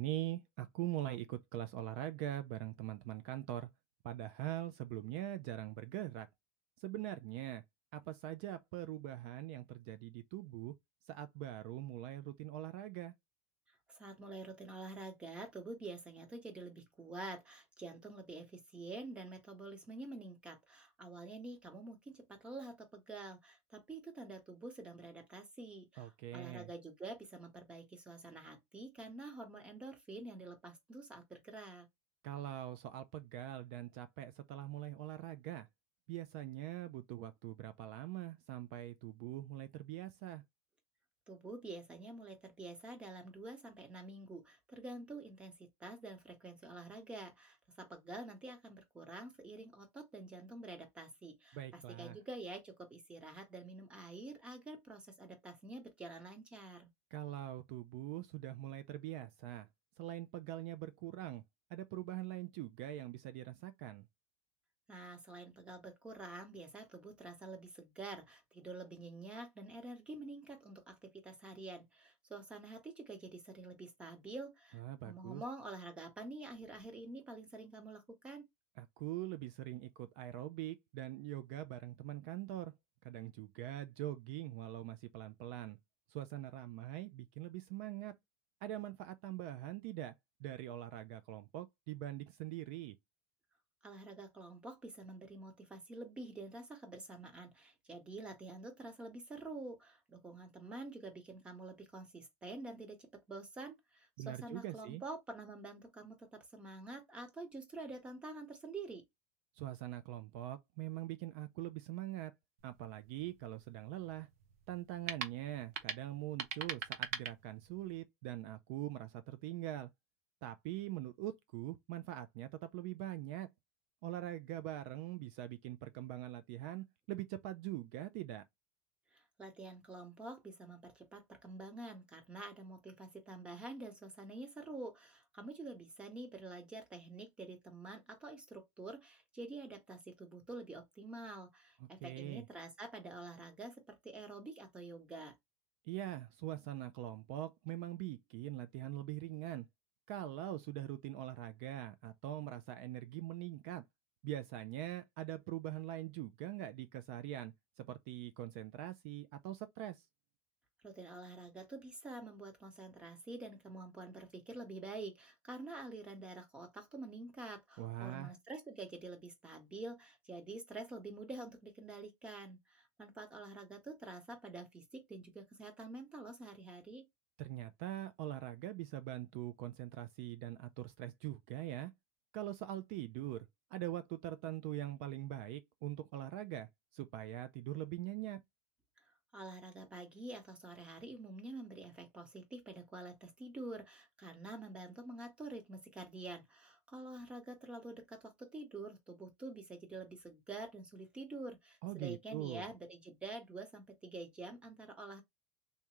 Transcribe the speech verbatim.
Ini aku mulai ikut kelas olahraga bareng teman-teman kantor, padahal sebelumnya jarang bergerak. Sebenarnya, apa saja perubahan yang terjadi di tubuh saat baru mulai rutin olahraga? Saat mulai rutin olahraga, tubuh biasanya tuh jadi lebih kuat, jantung lebih efisien, dan metabolismenya meningkat. Awalnya nih, kamu mungkin cepat lelah atau pegal, tapi itu tanda tubuh sedang beradaptasi. Oke, Olahraga juga bisa memperbaiki suasana hati karena hormon endorfin yang dilepas tuh saat bergerak. kalau soal pegal dan capek setelah mulai olahraga, biasanya butuh waktu berapa lama sampai tubuh mulai terbiasa? Tubuh biasanya mulai terbiasa dalam dua sampai enam minggu, tergantung intensitas dan frekuensi olahraga. Rasa pegal nanti akan berkurang seiring otot dan jantung beradaptasi. Pastikan Baiklah, juga ya cukup istirahat dan minum air agar proses adaptasinya berjalan lancar. kalau tubuh sudah mulai terbiasa, selain pegalnya berkurang, ada perubahan lain juga yang bisa dirasakan. Nah, selain pegal berkurang, biasanya tubuh terasa lebih segar, tidur lebih nyenyak, dan energi meningkat untuk aktivitas harian. Suasana hati juga jadi sering lebih stabil. Wah, bagus. Ngomong-ngomong, olahraga apa nih akhir-akhir ini paling sering kamu lakukan? Aku lebih sering ikut aerobik dan yoga bareng teman kantor. Kadang juga jogging walau masih pelan-pelan. Suasana ramai bikin lebih semangat. Ada manfaat tambahan tidak dari olahraga kelompok dibanding sendiri? Olahraga kelompok bisa memberi motivasi lebih dan rasa kebersamaan. Jadi latihan tuh terasa lebih seru. Dukungan teman juga bikin kamu lebih konsisten dan tidak cepat bosan. Benar Suasana juga sih. kelompok pernah membantu kamu tetap semangat atau justru ada tantangan tersendiri? Suasana kelompok memang bikin aku lebih semangat, apalagi kalau sedang lelah. Tantangannya kadang muncul saat gerakan sulit dan aku merasa tertinggal. Tapi menurutku manfaatnya tetap lebih banyak. Olahraga bareng bisa bikin perkembangan latihan lebih cepat juga tidak? Latihan kelompok bisa mempercepat perkembangan karena ada motivasi tambahan dan suasananya seru. Kamu juga bisa nih belajar teknik dari teman atau instruktur, jadi adaptasi tubuh tuh lebih optimal. Efek Oke. ini terasa pada olahraga seperti aerobik atau yoga. Iya, suasana kelompok memang bikin latihan lebih ringan. Kalau sudah rutin olahraga atau merasa energi meningkat, biasanya ada perubahan lain juga nggak di keseharian, seperti konsentrasi atau stres? Rutin olahraga tuh bisa membuat konsentrasi dan kemampuan berpikir lebih baik karena aliran darah ke otak tuh meningkat. Wah, Hormon stres juga jadi lebih stabil, jadi stres lebih mudah untuk dikendalikan. Manfaat olahraga tuh terasa pada fisik dan juga kesehatan mental loh sehari-hari. ternyata olahraga bisa bantu konsentrasi dan atur stres juga ya. Kalau soal tidur, ada waktu tertentu yang paling baik untuk olahraga supaya tidur lebih nyenyak. Olahraga pagi atau sore hari umumnya memberi efek positif pada kualitas tidur karena membantu mengatur ritme sirkadian. Kalau olahraga terlalu dekat waktu tidur, tubuh tuh bisa jadi lebih segar dan sulit tidur. Oh Sebaiknya gitu. nih ya, beri jeda dua sampai tiga jam antara olahraga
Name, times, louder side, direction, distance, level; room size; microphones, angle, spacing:
voice 1, 0.0-3.7 4.0-6.3 6.8-7.6 7.9-10.7 11.0-13.1 26.0-26.7 32.2-35.7 36.1-40.4 51.5-52.2 57.1-59.7 60.0-61.4 61.7-64.1 74.7-75.4 78.8-82.7 83.0-85.8 86.1-88.1 88.6-90.1 90.4-93.0 104.2-105.0 109.6-112.3 112.6-114.3 114.7-119.9 120.4-123.5 124.0-128.4 142.0-142.5 145.8-149.7 150.1-153.8 154.2-160.1 167.8-168.3 177.4-181.9 182.3-188.4 201.8-202.7, right 14 dB, 60° right, 0.4 m, -43 dB
voice 2, 13.9-31.9 41.3-45.5 45.8-56.9 64.9-78.4 93.8-109.0 129.1-145.3 160.8-177.1 189.3-205.2, right 2 dB, 15° right, 1.0 m, -48 dB
sound 1, 112.6-118.0, right 7 dB, 80° right, 0.8 m, -44 dB
3.5 x 2.7 x 3.0 m
supercardioid pair, 155°, 8 cm